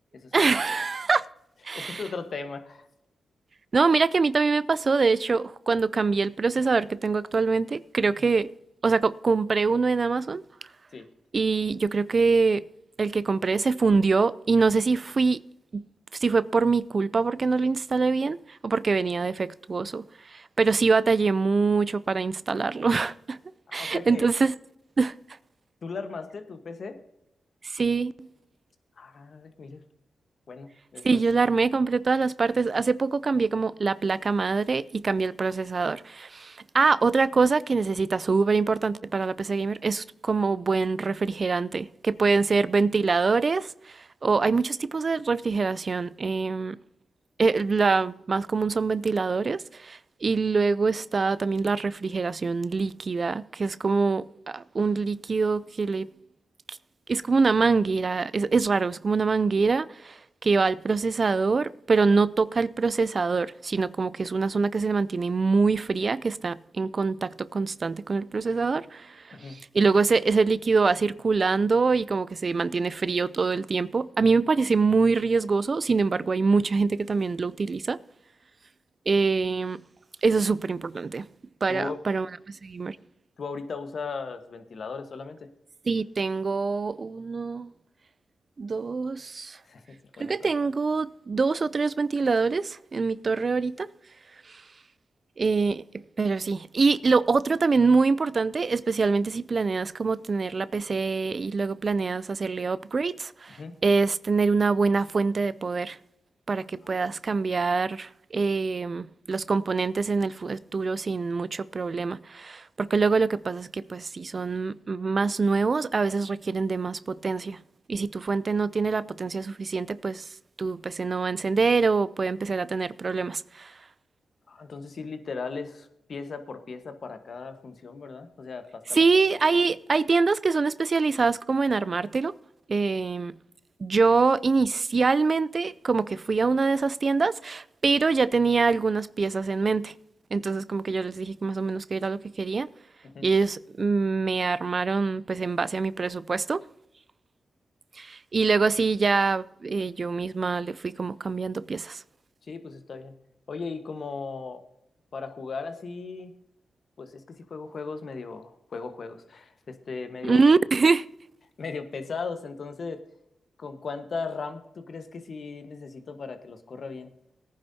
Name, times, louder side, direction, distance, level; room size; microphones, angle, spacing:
voice 1, 0.3-1.3 1.6-2.0 3.7-8.5 8.8-10.4 11.3-12.6 13.0-15.4 15.7-15.8 16.2-23.4 23.7-24.5 25.0-25.1 27.6-28.3 31.0-46.8 47.4-56.1 56.7-56.8 57.1-78.0 79.1-79.8 80.2-81.3 81.6-83.0 85.9-87.7 88.6-89.6 90.2-93.9 94.5-94.6 95.4-95.8 96.2-106.0 106.5-117.6 117.9-120.3 120.6-123.7 128.9-132.3 132.7-133.3 133.8-139.9 140.3-142.7 143.2-146.6 148.0-152.0 160.2-161.1, right 4 dB, 50° right, 0.4 m, -24 dB
voice 2, 1.7-2.9 8.2-8.3 10.9-11.1 23.7-24.2 25.8-27.0 29.0-29.8 30.5-31.2 69.3-69.6 81.7-82.0 83.4-85.5 89.6-90.5 103.6-103.8 124.5-129.0 129.5-129.6 143.0-143.3 152.5-153.1 153.5-154.6 155.1-156.3 157.0-160.4 161.6-163.0 163.6-167.1, left 4 dB, 65° left, 1.3 m, -37 dB
18.0 x 10.5 x 2.8 m
cardioid pair, 50°, 0 cm